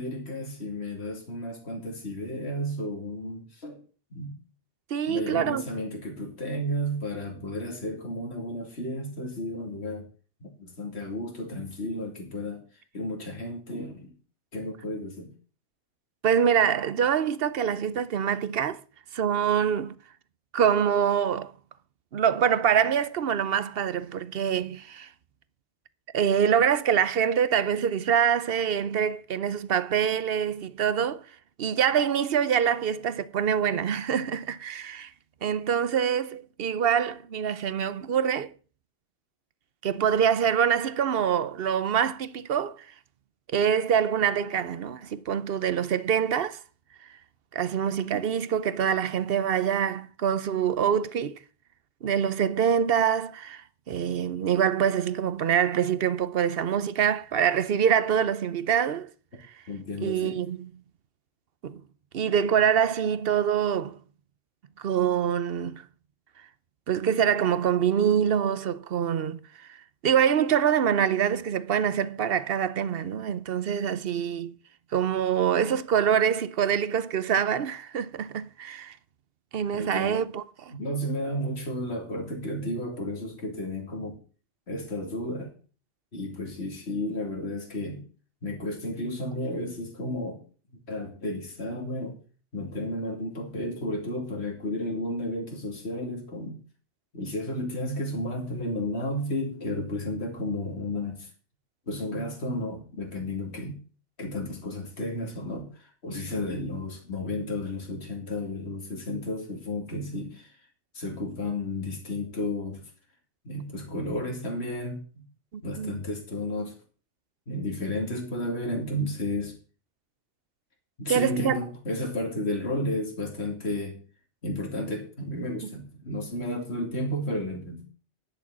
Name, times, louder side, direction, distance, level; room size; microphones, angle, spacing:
voice 1, 0.0-3.8 4.1-4.3 5.1-10.1 10.4-12.6 12.9-14.1 14.5-15.3 59.7-60.4 79.7-80.2 80.7-84.2 84.7-85.5 86.1-88.0 88.4-90.4 90.9-92.2 92.5-96.6 97.1-101.3 101.9-103.8 104.2-110.6 110.9-112.8 113.4-115.2 115.6-116.8 117.5-119.5 121.0-124.0 124.4-127.8, left 1 dB, 60° left, 2.9 m, -32 dB
voice 2, 4.9-5.7 16.2-18.8 19.1-19.9 20.5-21.5 22.1-25.1 26.1-31.2 31.6-35.1 35.4-38.5 39.8-42.9 43.5-46.6 47.5-51.4 52.0-59.1 60.0-60.7 61.6-61.8 62.1-64.0 64.8-65.9 66.9-69.8 70.0-74.6 74.9-78.9 79.5-80.7 115.5-116.0 121.1-121.6, right 8 dB, 60° right, 0.9 m, -25 dB
10.5 x 6.8 x 7.3 m
omnidirectional pair, 1.2 m